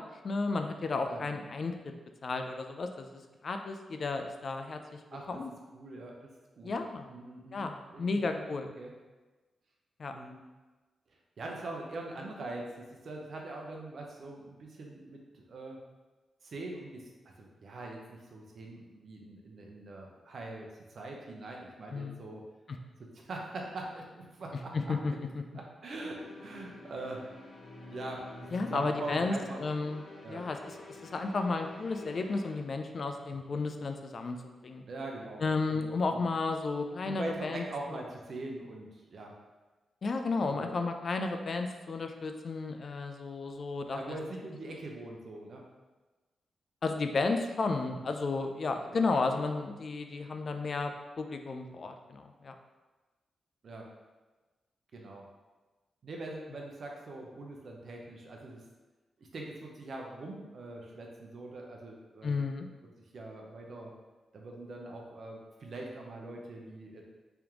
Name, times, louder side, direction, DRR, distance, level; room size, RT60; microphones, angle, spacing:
voice 1, 0.0-1.7 2.2-5.0 5.3-5.5 6.6-7.1 7.5-8.7 10.0-10.1 21.9-22.2 22.7-22.8 24.7-25.1 28.5-30.0 30.3-34.4 34.6-34.8 35.4-37.6 40.0-44.2 46.8-50.9 51.2-52.6 62.2-62.7, left 3 dB, 55° left, 6 dB, 0.4 m, -33 dB
voice 2, 5.7-6.1 6.5-6.7 7.1-7.7 7.9-8.4 8.8-8.9 10.1-10.4 11.4-15.8 16.4-17.0 17.4-22.4 23.1-24.7 25.6-27.3 27.9-28.2 28.7-29.6 30.2-30.4 34.9-35.8 36.1-36.2 37.0-39.3 40.5-40.7 43.9-45.6 47.9-48.0 48.9-49.0 53.6-53.9 54.9-55.2 56.0-58.6 59.2-62.4 63.1-63.9 64.3-67.0, right 2 dB, 65° right, 0 dB, 0.8 m, -42 dB
sound 1, 26.1-32.5, left 2 dB, 75° left, 0.9 m, -48 dB
3.4 x 2.9 x 3.7 m, 1.2 s
cardioid pair, 60°, 0 cm